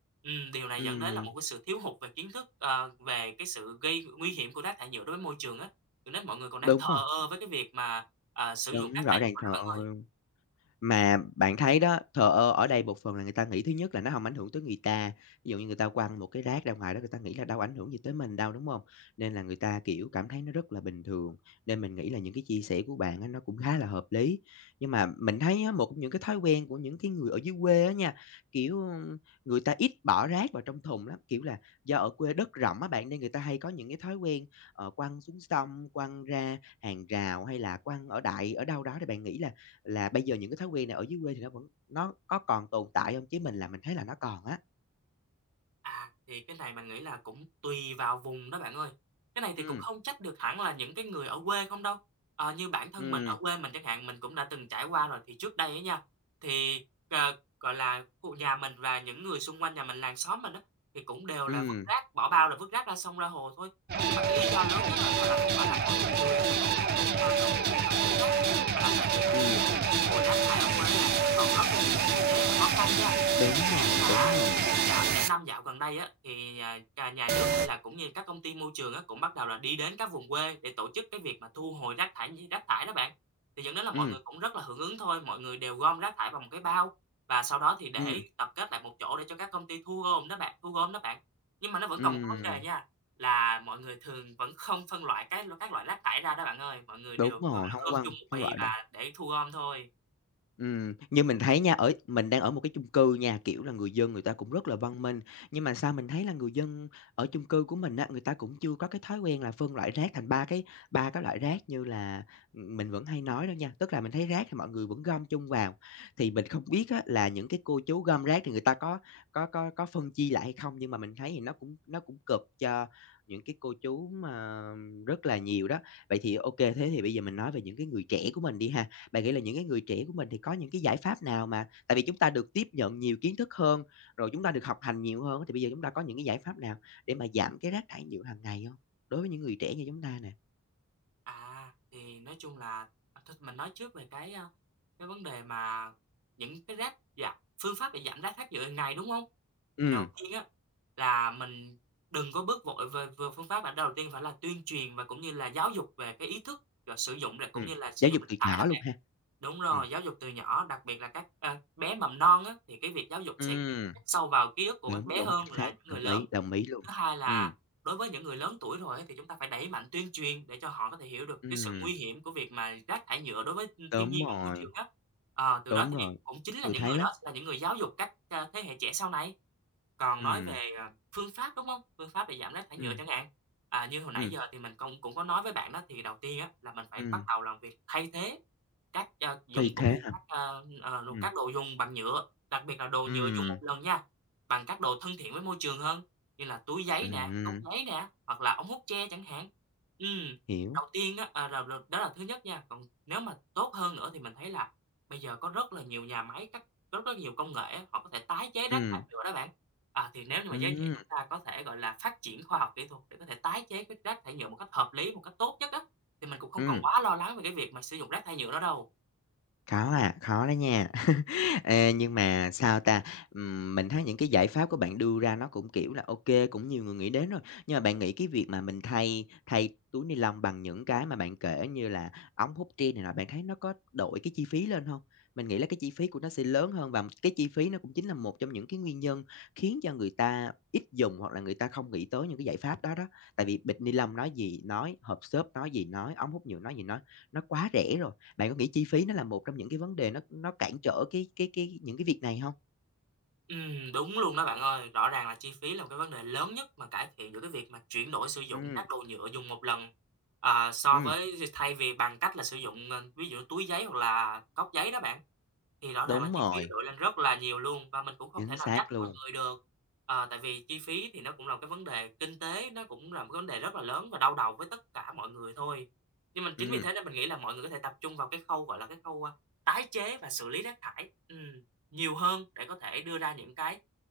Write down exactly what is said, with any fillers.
Ừm, điều này dẫn đến là Ừm. một cái sự thiếu hụt về kiến thức, ờ, về cái sự gây nguy hiểm của rác thải nhựa đối với môi trường á, cho nên mọi người còn đang Đúng thờ rồi. ơ với cái việc mà, à, sử dụng Đúng, rác rõ thải ràng nhựa đó thờ bạn ơi. ơ. Mà bạn thấy đó, thờ ơ ở đây một phần là người ta nghĩ thứ nhất là nó hông ảnh hưởng tới người ta, ví dụ như người ta quăng một cái rác ra ngoài đó người ta nghĩ là đâu ảnh hưởng gì tới mình đâu, đúng hông? Nên là người ta, kiểu, cảm thấy nó rất là bình thường, nên mình nghĩ là những cái chia sẻ của bạn á nó cũng khá là hợp lý. Nhưng mà mình thấy á, một trong những cái thói quen của những cái người ở dưới quê á nha, kiểu, người ta ít bỏ rác vào trong thùng lắm, kiểu là, do ở quê đất rộng á bạn, nên người ta hay có những cái thói quen, ờ, quăng xuống sông, quăng ra hàng rào hay là quăng ở đại ở đâu đó, thì bạn nghĩ là là bây giờ những cái thói quen này ở dưới quê thì nó vẫn nó có còn tồn tại hông? Chứ mình là mình thấy là nó còn á. À, thì cái này mình nghĩ là cũng tùy vào vùng đó bạn ơi. Cái này thì cũng Ừm. không trách được hẳn là những cái người ở quê không đâu. Ờ, như bản thân mình ở Ừm. quê mình chẳng hạn, mình cũng đã từng trải qua rồi. Thì trước đây á nha, thì, ờ, gọi là, khu nhà mình và những người xung quanh nhà mình, làng xóm mình á, thì cũng đều là vứt Ừm. rác, bỏ bao rồi vứt rác ra sông, ra hồ thôi. Nhưng mà cái lý do lớn nhất á, đó là không phải là có một người hay là một hộ gia đình tự ý vứt rác, mà là tại vì cái việc Ừm. thu hồi rác thải ở quê á, nó còn rất là nhiều hạn chế và khó khăn nha. Đúng Cho nên rồi, là đúng á, rồi. dạo những năm dạo gần đây á, thì, à, à, nhà nước hay là cũng như các công ty môi trường á, cũng bắt đầu là đi đến các vùng quê để tổ chức cái việc mà thu hồi rác thải như rác thải đó bạn. Thì dẫn đến là mọi Ừm. người cũng rất là hưởng ứng thôi, mọi người đều gom rác thải vào một cái bao và sau đó thì để Ừm. tập kết lại một chỗ để cho các công ty thu gom đó bạn thu gom đó bạn. Nhưng mà nó vẫn còn một cái vấn đề Ừm. nha, là mọi người thường vẫn không phân loại cái các loại rác thải ra đó bạn ơi, mọi người Đúng đều, gọi rồi, là, hông gom chung quăng, một phân bì loại đâu. và để thu gom thôi. Ừm, như mình thấy nha, ở mình đang ở một cái chung cư nha, kiểu là, người dân người ta cũng rất là văn minh, nhưng mà sao mình thấy là người dân ở chung cư của mình á, người ta cũng chưa có cái thói quen là phân loại rác thành ba cái ba cái loại rác như là, ừm, mình vẫn hay nói đâu nha. Tức là mình thấy rác thì mọi người vẫn gom chung vào, thì mình không biết á là những cái cô chú gom rác thì người ta có có có có phân chia lại hay không, nhưng mà mình thấy thì nó cũng nó cũng cực cho những cái cô chú mà rất là nhiều đó. Vậy thì ô kê, thế thì bây giờ mình nói về những cái người trẻ của mình đi ha. Bạn nghĩ là những cái người trẻ của mình thì có những cái giải pháp nào mà tại vì chúng ta được tiếp nhận nhiều kiến thức hơn, rồi chúng ta được học hành nhiều hơn á, thì bây giờ chúng ta có những cái giải pháp nào để mà giảm cái rác thải nhựa hàng ngày hông? Đối với những người trẻ như chúng ta nè. À, thì nói chung là à, thôi mình nói trước về cái, a, cái vấn đề mà những cái rác giảm phương pháp để giảm rác thải nhựa hàng ngày, đúng hông? Thì đầu Ừm. tiên á là mình đừng có bước vội về về phương pháp, mà đầu tiên phải là tuyên truyền và cũng như là giáo dục về cái ý thức, rồi sử dụng rồi cũng Ừm, như là sử giáo dụng dục rác từ thải đó nhỏ luôn bạn. ha. Đúng Ừm. rồi, giáo dục từ nhỏ, đặc biệt là các, a, bé mầm non á, thì cái việc giáo dục sẽ Ừm. khắc sâu vào ký ức của các Đúng, bé đúng, hơn chính là xác, những người đồng lớn. ý, đồng ý luôn. Thứ hai Ừm. là đối với những người lớn tuổi rồi á, thì chúng ta phải đẩy mạnh tuyên truyền để cho họ có thể hiểu được cái sự Ừm. nguy hiểm của việc mà rác thải nhựa đối với, ưm, thiên Đúng nhiên và môi rồi. trường á. Ờ, từ đó Đúng thì rồi, cũng chính là ừ, những hay người đó lắm. sẽ là những người giáo dục các, a, thế hệ trẻ sau này. Còn nói Ừm. về, à, phương pháp, đúng hông? Phương pháp để giảm rác thải nhựa Ừm. chẳng hạn, à, như hồi nãy Ừm. giờ thì mình công cũng có nói với bạn đó, thì đầu tiên á là mình phải bắt Ừm. đầu làm việc thay thế các, a, dụng Thay thế cụ, hả? các, a, ờ, đồ Ừm. các đồ dùng bằng nhựa, đặc biệt là đồ nhựa dùng một Ừm. lần nha, bằng các đồ thân thiện với môi trường hơn, như là túi giấy nè, cốc Ừm. giấy nè, hoặc là ống hút tre chẳng hạn. Ừm, Hiểu. đầu tiên á, à, là là đó là thứ nhất nha, còn nếu mà tốt hơn nữa thì mình thấy là bây giờ có rất là nhiều nhà máy cắt rất rất nhiều công nghệ á, họ có thể tái chế rác thải Ừm. nhựa đó bạn. À, thì nếu như mà giới trẻ Ừm. chúng ta có thể, gọi là, phát triển khoa học kỹ thuật để có thể tái chế cái rác thải nhựa một cách hợp lý, một cách tốt nhất á, thì mình cũng không còn Ừm. quá lo lắng về cái việc mà sử dụng rác thải nhựa đó đâu. Khó à, khó đó nha. Ê, nhưng mà, sao ta, ừm, mình thấy những cái giải pháp của bạn đưa ra nó cũng, kiểu là, ô kê, cũng nhiều người nghĩ đến rồi. Nhưng mà bạn nghĩ cái việc mà mình thay thay túi ni lông bằng những cái mà bạn kể như là ống hút tre này nọ, bạn thấy nó có đội cái chi phí lên hông? Mình nghĩ là cái chi phí của nó sẽ lớn hơn và cái chi phí nó cũng chính là một trong những cái nguyên nhân khiến cho người ta ít dùng hoặc là người ta không nghĩ tới những cái giải pháp đó đó. Tại vì bịch ni lông nói gì nói, hộp xốp nói gì nói, ống hút nhựa nói gì nói, nó quá rẻ rồi. Bạn có nghĩ chi phí nó là một trong những cái vấn đề nó nó cản trở cái cái cái những cái việc này hông? Ừm, đúng luôn đó bạn ơi. Rõ ràng là chi phí là một cái vấn đề lớn nhất mà cải thiện được cái việc mà chuyển đổi sử dụng Ừm. các đồ nhựa dùng một lần, à, so Ừm. với thay vì bằng cách là sử dụng, ờ, ví dụ túi giấy hoặc là cốc giấy đó bạn. Thì rõ ràng là Đúng chi phí rồi. đội lên rất là nhiều luôn và mình cũng không thể Chính nào trách xác mọi luôn. người được. Ờ, tại vì chi phí thì nó cũng là một cái vấn đề kinh tế, nó cũng là một cái vấn đề rất là lớn và đau đầu với tất cả mọi người thôi. Nhưng mà chính vì Ừm. thế nên mình nghĩ là mọi người có thể tập trung vào cái khâu, gọi là, cái khâu, a, tái chế và xử lý rác thải, ừm, nhiều hơn để có thể đưa ra những cái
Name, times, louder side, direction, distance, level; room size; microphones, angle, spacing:
voice 1, 0.2-5.7 6.1-8.0 8.4-9.2 9.5-9.8 45.8-48.9 49.4-52.0 52.4-56.0 56.4-56.8 57.1-57.3 57.6-60.6 61.1-63.7 64.1-68.3 68.7-69.6 69.9-73.1 73.8-74.3 74.9-83.1 83.6-86.9 87.3-88.3 88.6-91.2 91.6-92.8 93.2-99.9 141.3-142.8 143.3-144.5 145.0-145.9 146.4-146.9 147.2-147.3 147.6-149.2 149.9-150.4 151.0-151.7 152.1-156.6 156.9-158.2 158.4-158.8 159.4-163.6 164.1-166.2 166.8-167.5 167.8-174.2 174.6-174.8 175.4-179.3 180.0-183.3 183.7-188.4 188.9-190.0 190.3-192.2 192.5-194.0 194.5-196.0 196.4-197.3 197.6-198.1 198.4-199.5 200.0-200.4 200.7-204.7 205.1-206.5 206.9-207.8 208.1-209.5 209.9-213.0 213.3-215.8 216.2-218.8 253.5-259.9 260.4-265.2 265.8-269.6 270.1-274.7 274.9-275.8 276.3-279.3 279.7-281.6 281.9-283.8, right 5 dB, 85° right, 0.9 m, -34 dB
voice 2, 0.8-1.3 6.6-7.0 8.7-10.0 10.8-21.4 21.7-29.2 29.5-31.6 31.9-44.6 49.6-49.8 53.0-53.4 61.5-61.9 69.3-69.7 72.1-72.3 73.4-74.6 83.9-84.2 88.0-88.2 92.0-92.4 97.2-98.7 100.6-138.8 139.1-140.3 149.8-150.1 157.5-157.7 158.0-158.9 159.7-159.8 163.4-163.9 164.9-166.9 167.3-167.5 171.4-171.9 173.9-174.7 175.7-176.1 176.6-177.1 180.2-180.6 182.8-183.0 184.2-184.3 187.0-187.2 189.5-190.2 191.1-191.3 193.1-193.6 197.0-197.6 200.5-200.8 208.7-209.0 210.5-211.0 216.6-216.8 219.7-235.0 235.4-240.5 240.9-252.5 258.5-258.8 260.9-261.1 266.1-266.7 268.4-269.1 276.6-276.8, left 7 dB, 60° left, 0.3 m, -31 dB
sound 1, 63.9-75.3 77.3-77.7, right 8 dB, 45° right, 0.4 m, -27 dB
4.0 x 3.4 x 3.0 m
head